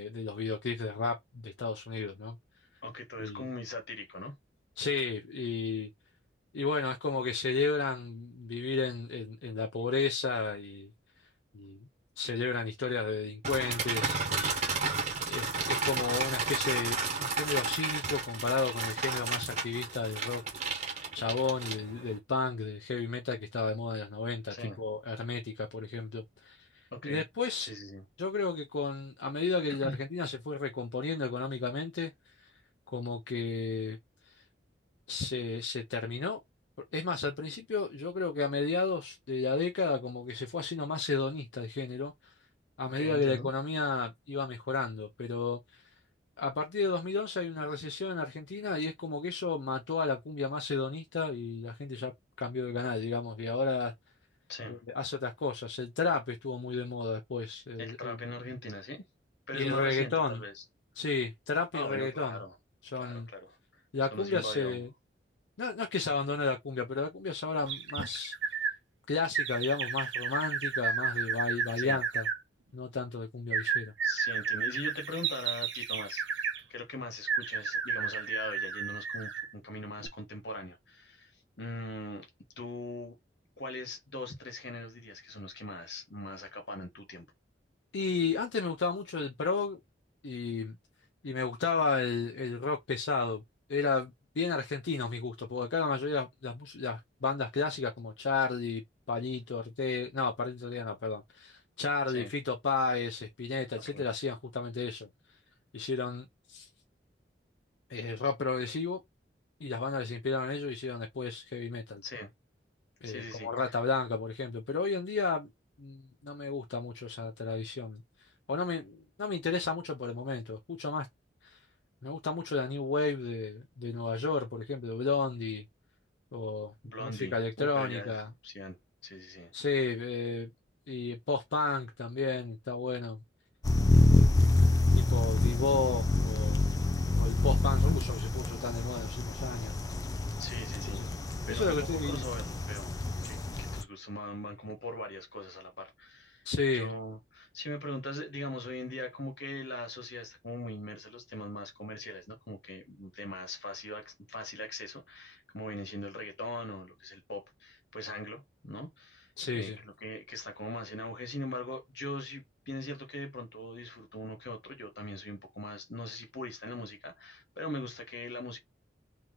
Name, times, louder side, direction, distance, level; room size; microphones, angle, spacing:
voice 1, 0.0-2.4 3.2-3.5 4.8-5.9 6.5-10.9 11.5-11.8 12.2-14.6 15.2-20.4 21.1-27.7 28.2-32.4 32.9-34.0 34.3-34.4 35.1-36.4 36.9-42.3 42.8-45.8 46.4-52.1 52.4-53.9 54.7-58.2 59.5-60.4 61.0-62.4 62.8-63.3 63.9-64.9 65.6-68.3 69.1-72.3 72.7-73.9 87.9-89.8 90.2-90.8 91.2-93.4 93.7-98.8 99.1-105.1 105.7-106.7 107.9-109.0 109.6-112.0 113.0-115.5 115.8-121.1 121.4-121.6 122.0-125.6 126.3-126.7 127.0-128.3 129.5-130.5 130.9-133.2 134.0-134.3 134.9-136.7 137.2-139.7 140.9-141.1 141.5-142.2 146.5-146.9 159.4-159.8, left 4 dB, 85° left, 0.5 m, -33 dB
voice 2, 2.8-4.3 24.5-24.8 26.9-27.2 27.6-28.0 29.8-29.9 42.9-43.5 54.5-54.8 57.8-59.0 59.5-60.6 61.7-62.5 63.0-63.6 64.1-64.8 71.8-72.0 74.0-81.3 81.6-82.3 82.6-83.2 83.6-87.3 102.1-102.3 103.8-104.1 112.0-112.3 113.0-113.7 126.8-128.2 128.4-128.8 129.0-129.5 140.4-141.1 141.5-142.9 143.2-146.4 146.7-159.3 159.5-168.6, left 2 dB, 65° left, 1.3 m, -41 dB
sound 1, 13.4-22.2, right 4 dB, 40° right, 1.3 m, -33 dB
sound 2, 67.7-68.8 69.3-72.4 73.5-76.6 77.3-79.5 80.0-80.1, right 6 dB, 85° right, 0.7 m, -32 dB
sound 3, 133.6-143.8, left 2 dB, 20° left, 0.3 m, -27 dB
3.0 x 2.9 x 3.8 m
head